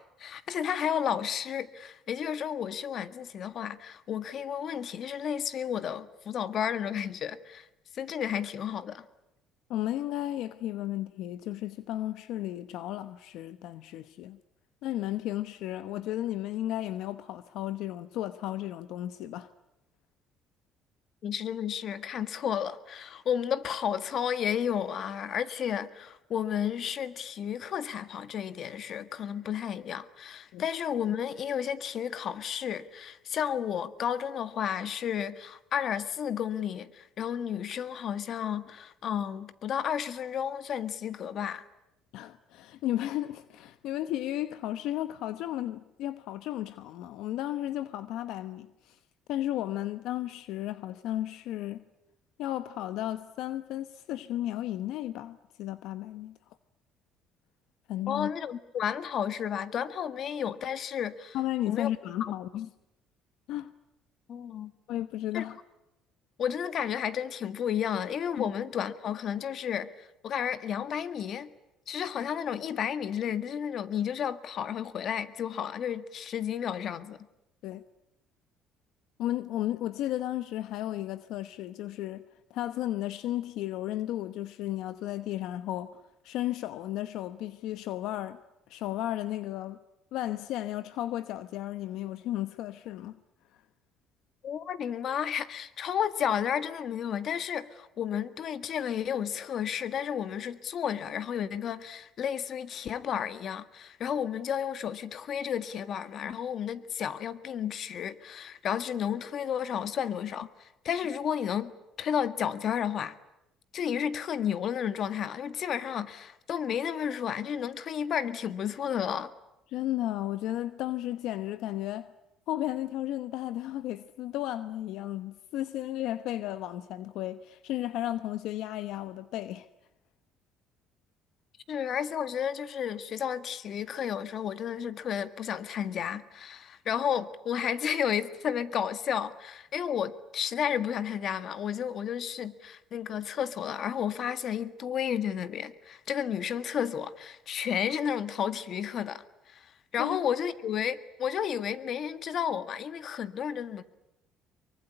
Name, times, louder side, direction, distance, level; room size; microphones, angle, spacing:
voice 1, 0.0-7.7 7.9-9.0 21.2-41.7 58.1-61.4 61.7-61.9 62.2-62.3 64.3-64.7 65.3-65.4 66.4-71.5 71.9-77.2 94.4-111.7 112.0-113.2 113.7-119.3 131.7-153.8, left 8 dB, 50° left, 1.7 m, -32 dB
voice 2, 9.7-14.4 14.8-19.5 30.5-30.6 42.1-49.0 49.3-51.8 52.4-56.4 57.9-58.3 61.3-62.7 63.5-63.7 64.9-65.6 68.4-68.5 77.6-77.8 79.2-82.2 82.5-88.4 88.7-89.8 90.1-93.2 119.7-122.1 122.5-129.7 150.0-150.2, left 13 dB, 75° left, 1.0 m, -34 dB
24.0 x 24.0 x 10.0 m
cardioid pair, 115°, 0 cm